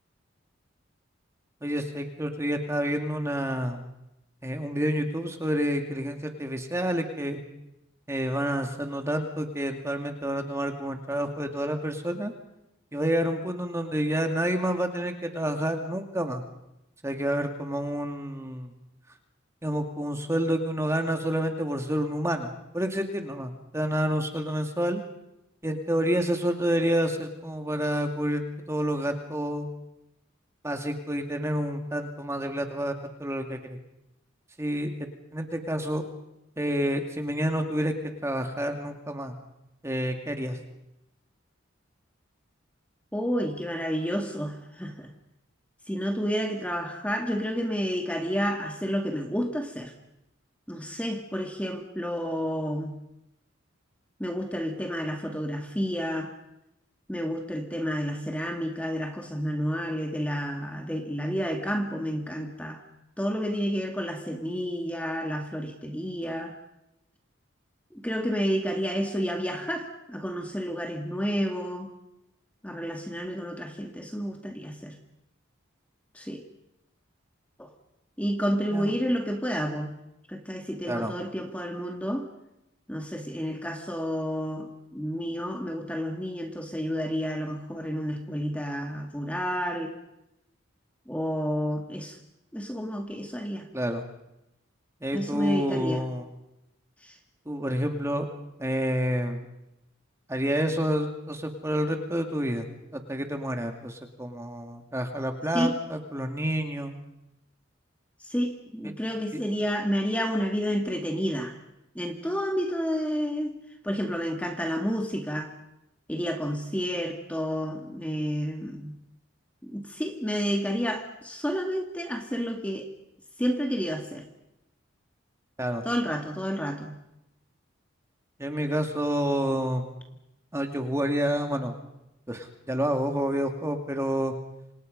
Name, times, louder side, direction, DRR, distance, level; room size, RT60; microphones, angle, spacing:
voice 1, 1.6-3.8 4.4-7.4 8.1-12.3 12.9-16.4 17.0-18.7 19.6-25.0 25.6-28.4 28.7-29.7 30.6-32.9 33.2-33.8 34.6-36.0 36.6-37.9 38.2-39.3 39.8-40.6 78.7-78.9 80.9-81.1 93.7-94.0 95.0-96.3 97.5-98.3 98.6-99.4 100.3-102.7 102.9-106.9 125.6-125.8 128.4-129.9 130.5-131.7 132.3-134.3, equal, 15° right, 5 dB, 2.4 m, -29 dB
voice 2, 43.1-45.1 45.9-49.9 50.7-53.0 54.2-56.3 57.1-62.8 63.2-66.6 67.9-71.9 72.6-75.0 76.1-76.5 77.6-77.7 78.2-79.9 80.3-82.3 82.9-90.0 91.1-92.2 92.5-93.7 95.1-96.1 97.0-97.2 105.5-105.8 108.2-111.6 111.9-113.5 113.8-115.5 116.1-119.0 119.6-122.9 123.4-124.3 125.8-127.0, equal, 5° left, 4 dB, 2.0 m, -30 dB
29.0 x 26.5 x 5.4 m, 0.88 s
head